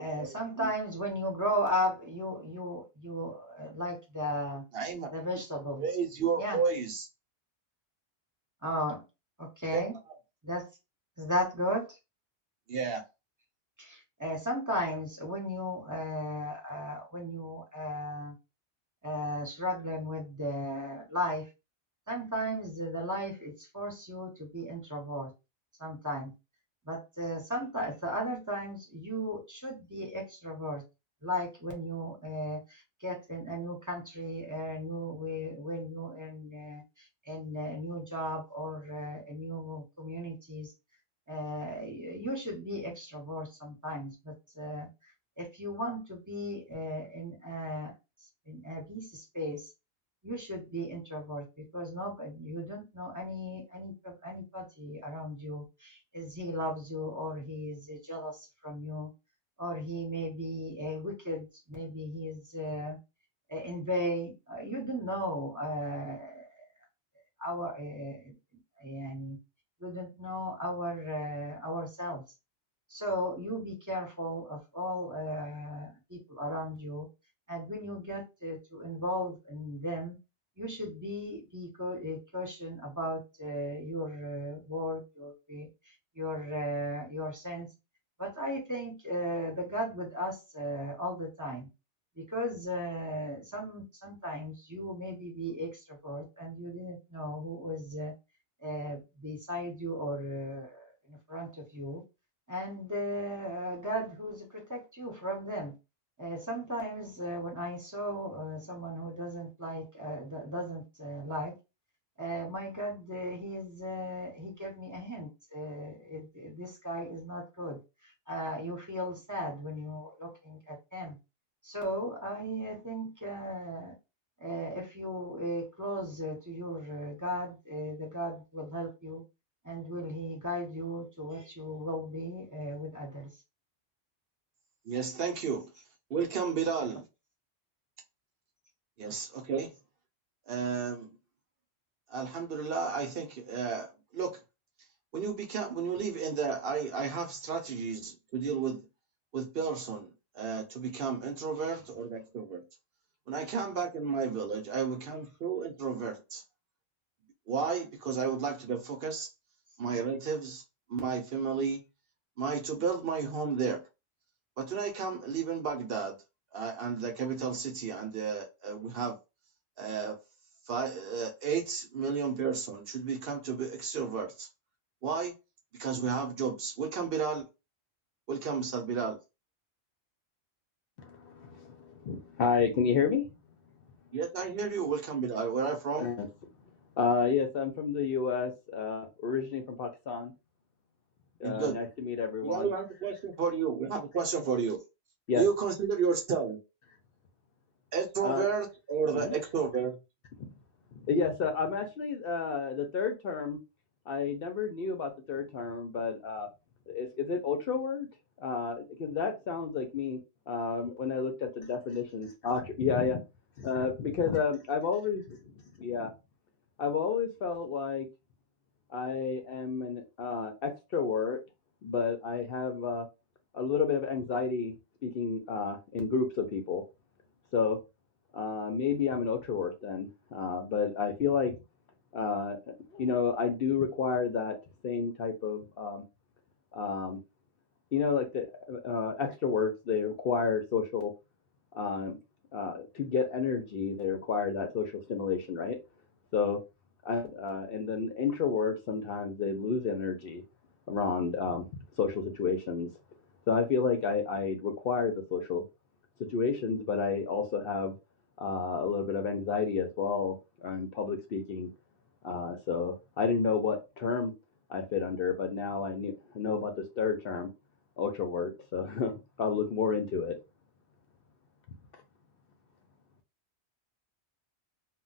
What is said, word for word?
Uh, sometimes when you grow up, you you you uh, like the Naima, the vegetables. Raise your yeah. voice. Oh, okay. That's is that good? Yeah. Uh, sometimes when you uh, uh, when you uh, uh, struggling with the life, sometimes the life it's force you to be introvert. Sometimes, but uh, sometimes the other times you should be extrovert. Like when you uh, get in a new country, uh, new when you in uh, in a new job or uh, a new communities. Uh, you should be extrovert sometimes, but uh, if you want to be uh, in a in a peace space, you should be introvert because nobody, you don't know any any anybody around you. Is he loves you or he is jealous from you, or he may be uh, wicked, maybe he is uh, envy. Uh, you don't know. Uh, our uh, يعني, we don't know our uh, ourselves, so you be careful of all uh, people around you, and when you get uh, to involve in them, you should be be co- uh, caution about uh, your uh, word, your be- your uh, your sense. But I think uh, the God with us uh, all the time, because uh, some sometimes you maybe be extrovert and you didn't know who was uh, uh, beside you or uh, in front of you, and uh, God who's protect you from them. Uh, sometimes uh, when I saw uh, someone who doesn't like uh, do- doesn't uh, like uh, my God, uh, he is uh, he gave me a hint. Uh, it, this guy is not good. Uh, you feel sad when you're looking at him. So I uh, think uh, uh, if you uh, close uh, to your uh, God, uh, the God will help you and will He guide you to what you will be uh, with others. Yes, thank you. Welcome, Bilal. Yes, okay. Um, Alhamdulillah, I think, uh, look, when you become, when you live in the, I, I have strategies to deal with, with person uh, to become introvert or extrovert. When I come back in my village, I will become so introvert. Why? Because I would like to focus my relatives, my family, my to build my home there. But when I come live in Baghdad uh, and the capital city, and uh, uh, we have uh, five, uh, eight million person, should become to be extrovert. Why? Because we have jobs. Welcome, Bilal. Welcome, Mister Bilal. Hi, can you hear me? Yes, I hear you. Welcome, Bilal. Where are you from? Yes. Uh, yes, I'm from the U S, uh, originally from Pakistan. Uh, Good. Nice to meet Yeah, everyone. we have a question for you. We have a question for you. Do Yes. you consider yourself Uh, extrovert or the mhm. extrovert? Yes, uh, I'm actually uh, the third term. I never knew about the third term, but uh, is is it ultravert? Uh, because that sounds like me um, when I looked at the definition. Ultra, yeah, yeah. Uh, because um, I've always, yeah, I've always felt like I am an uh, extrovert, but I have uh, a little bit of anxiety speaking uh, in groups of people. So uh, maybe I'm an introvert then. Uh, but I feel like, uh, you know, I do require that same type of, um, um, you know, like the uh, extroverts, they require social, um, uh, to get energy, they require that social stimulation, right? So, I, uh, and then introverts, sometimes they lose energy around um, social situations. So I feel like I, I require the social situations, but I also have uh, a little bit of anxiety as well on public speaking. Uh, so I didn't know what term I fit under, but now I, knew, I know about this third term, ultravert, so I'll look more into it.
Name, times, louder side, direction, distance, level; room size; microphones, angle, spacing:
voice 1, 0.0-4.6 5.1-5.9 6.4-6.6 8.6-9.0 9.4-10.0 10.4-10.7 11.2-12.0 13.8-18.4 19.0-21.5 22.1-25.3 25.8-26.3 26.8-30.8 31.2-40.7 41.3-47.9 48.5-49.7 50.2-59.1 59.6-63.0 63.5-66.6 67.4-68.3 68.8-69.4 69.8-72.2 72.9-77.1 77.5-80.2 80.6-85.7 86.1-87.7 88.2-91.7 92.2-98.1 98.6-102.0 102.5-105.7 106.2-111.6 112.2-121.2 121.6-123.9 124.4-129.2 129.6-133.3 136.7-136.8 153.4-153.5, equal, 20° right, 0.7 m, -36 dB
voice 2, 4.7-5.1 5.8-7.1 9.7-9.9 12.7-13.0 134.9-135.7 136.1-137.0 139.0-139.7 140.5-141.1 142.1-144.4 145.1-148.8 149.3-150.1 150.3-152.6 153.3-156.4 157.5-159.3 159.8-160.6 160.9-161.8 162.4-163.8 164.6-166.2 166.5-169.2 169.8-170.2 170.7-174.5 175.0-175.3 175.8-177.5 178.3-179.2 184.1-186.1 191.4-191.8 192.4-194.8 195.3-196.6 197.9-200.0, right 6 dB, 60° right, 0.8 m, -32 dB
voice 3, 181.0-183.3 185.9-186.3 187.0-190.3 191.4-192.7 195.3-195.4 198.2-198.5 199.1-199.3 200.4-200.5 200.9-203.6 204.1-206.5 206.9-208.1 208.4-210.2 210.5-211.3 211.6-213.2 213.6-215.2 215.8-216.1 216.8-218.1 218.9-221.4 221.8-223.1 223.5-224.7 225.0-226.8 227.5-227.8 228.3-231.5 232.1-232.6 232.9-234.5 234.8-236.0 236.7-237.2 237.9-241.1 241.7-242.2 242.5-245.8 246.3-246.6 247.0-250.4 250.9-251.7 252.0-252.9 253.5-255.6 256.2-258.0 258.4-261.7 262.2-264.3 264.7-267.5 268.0-270.4, left 5 dB, 60° left, 0.7 m, -31 dB
2.2 x 2.2 x 3.8 m
omnidirectional pair, 1.2 m